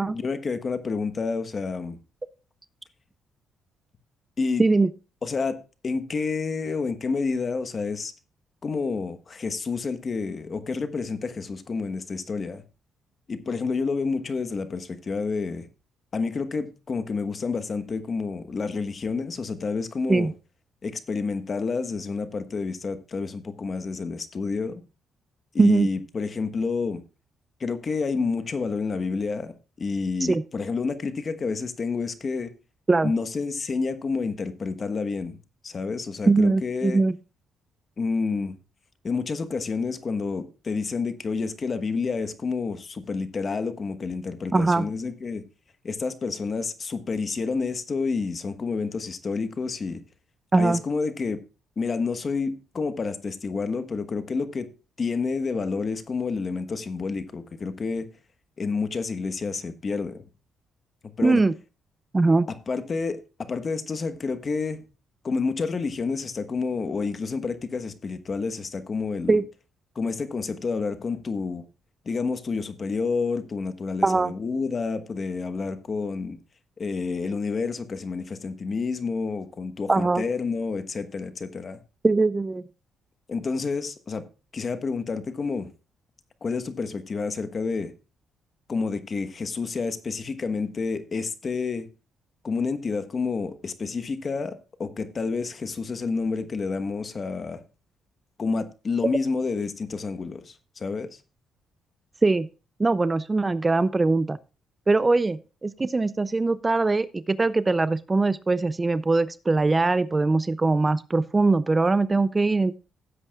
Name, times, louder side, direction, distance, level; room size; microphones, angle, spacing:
voice 1, 0.1-2.0 4.4-4.6 5.2-5.6 5.8-8.1 8.6-12.6 13.3-15.7 16.1-20.3 20.8-24.8 25.5-27.0 27.6-29.5 29.8-32.5 33.0-35.4 35.6-37.0 38.0-38.6 39.0-45.4 45.8-50.0 50.6-51.4 51.8-54.7 55.0-58.1 58.6-60.2 61.2-61.4 62.7-64.8 65.2-69.4 69.9-71.6 72.0-76.4 76.8-81.8 83.3-84.2 84.5-85.7 86.4-87.9 88.7-91.9 92.4-97.6 98.4-101.2, left 4 dB, 40° left, 1.2 m, -29 dB
voice 2, 4.6-4.9 20.1-20.3 25.6-25.9 30.3-30.4 32.9-33.1 36.3-37.1 44.5-44.9 50.5-50.8 61.2-61.5 62.1-62.5 69.3-69.4 74.0-74.3 79.9-80.2 82.0-82.6 102.2-102.5 102.8-104.4 104.9-112.7, right 3 dB, 25° right, 0.4 m, -21 dB
16.0 x 8.2 x 2.3 m
cardioid pair, 90°, 0 cm